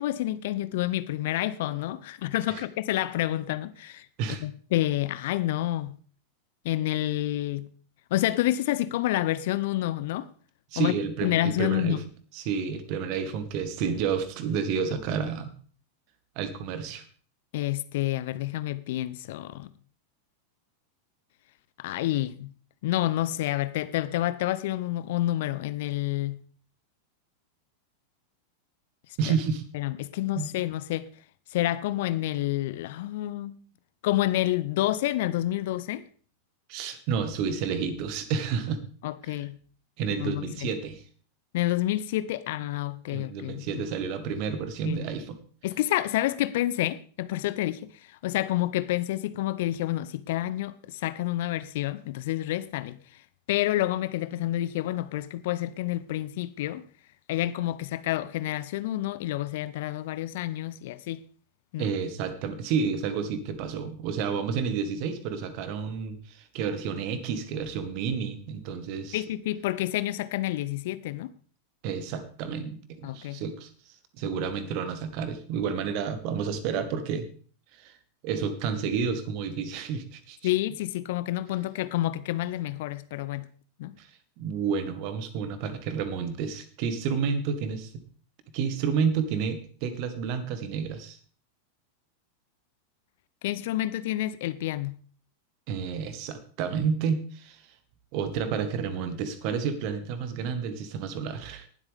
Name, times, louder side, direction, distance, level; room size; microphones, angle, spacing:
voice 1, 0.0-4.1 4.4-6.0 6.6-7.7 8.1-10.3 10.8-10.9 11.2-12.0 17.5-19.7 21.8-22.5 22.8-26.4 29.3-29.4 29.7-31.1 31.5-33.6 34.0-36.0 39.0-39.6 40.2-40.7 41.5-43.8 44.8-45.0 45.6-53.2 53.5-56.9 57.3-61.2 61.7-61.9 69.1-71.3 73.0-73.4 80.4-83.5 83.8-83.9 93.4-95.0, left 15 dB, 55° left, 0.5 m, -29 dB
voice 2, 10.7-12.0 12.3-15.5 16.3-17.0 29.2-29.6 30.3-30.5 36.7-38.8 39.3-39.4 40.0-41.0 43.1-45.4 61.8-69.2 71.8-73.7 74.2-77.3 77.7-78.0 78.2-80.4 84.0-88.0 88.5-91.2 95.7-97.7 98.1-101.7, right 6 dB, 45° right, 1.6 m, -30 dB
19.5 x 7.9 x 3.5 m
figure-of-eight pair, 90°, 0 cm